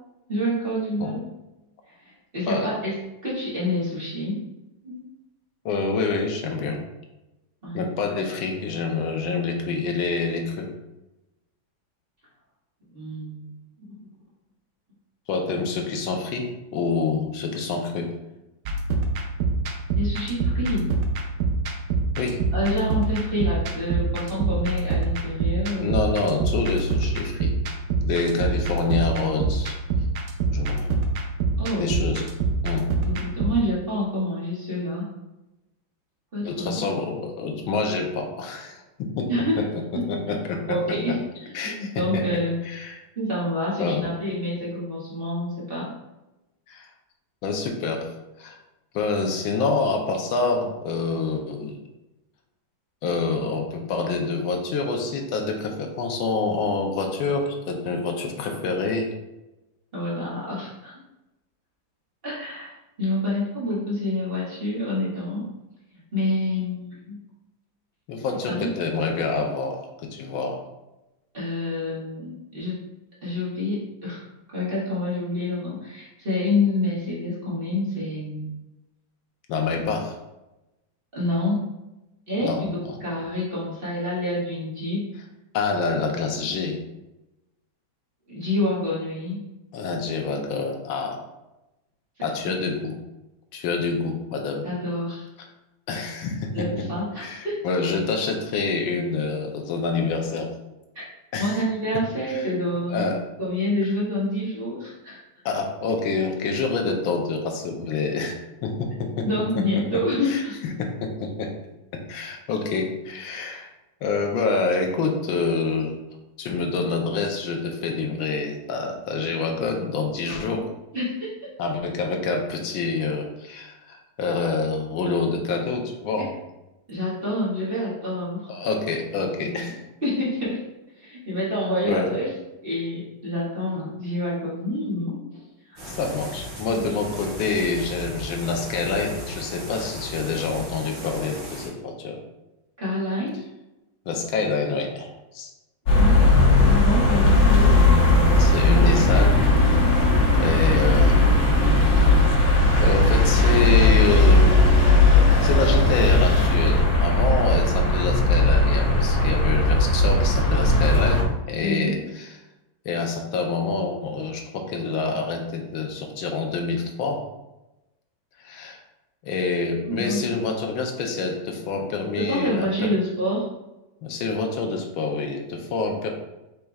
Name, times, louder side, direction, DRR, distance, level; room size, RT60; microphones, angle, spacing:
voice 1, 0.3-1.2 2.0-2.9 3.2-4.4 4.8-5.0 7.6-7.9 12.9-13.5 13.8-14.0 19.9-20.9 22.5-26.0 31.6-31.9 33.0-35.0 36.3-36.7 39.3-39.6 39.9-40.0 40.7-41.1 41.6-42.6 43.1-45.9 59.9-60.9 62.2-65.4 65.9-67.2 68.4-68.7 71.3-72.8 73.2-78.5 81.1-81.6 82.3-85.0 88.3-89.4 92.2-92.5 94.6-95.3 96.5-97.5 100.9-101.0 101.4-103.1 103.4-105.2 109.2-110.6 120.3-120.5 120.9-121.3 126.9-128.5 129.4-130.6 131.0-132.3 132.6-135.4 135.7-136.0 142.8-143.4 145.9-147.8 161.6-161.9 169.8-170.4 172.3-173.5, left 1 dB, 30° right, -8 dB, 1.5 m, -27 dB
voice 2, 5.6-6.8 7.7-10.7 15.3-18.1 22.2-22.4 25.7-27.6 28.0-29.8 30.5-31.0 31.8-32.2 32.6-32.9 36.4-39.3 39.6-41.2 41.5-43.0 43.8-44.0 46.7-46.9 47.4-48.1 48.4-48.6 48.9-51.8 53.0-59.1 68.1-70.6 79.5-80.2 82.4-83.0 85.5-86.8 89.7-91.2 92.2-92.9 93.5-94.7 95.9-96.9 97.2-100.5 101.3-101.6 102.3-102.5 102.9-103.2 105.4-109.3 109.6-109.7 110.2-111.5 111.9-113.7 114.0-116.0 116.4-120.6 121.6-126.3 128.5-129.8 131.8-132.1 135.8-142.2 144.1-145.5 148.3-149.4 150.4-151.2 152.8-154.6 155.4-162.4 162.8-167.2 168.4-168.8 169.2-173.0 174.0-176.1, left 4 dB, 85° left, 3 dB, 1.5 m, -27 dB
sound 1, 18.6-33.5, right 3 dB, 70° right, 0.9 m, -25 dB
sound 2, 135.8-141.7, equal, 50° right, 2.1 m, -36 dB
sound 3, 145.9-161.2, left 2 dB, 70° left, 1.6 m, -17 dB
5.2 x 4.5 x 2.3 m, 0.97 s
omnidirectional pair, 2.1 m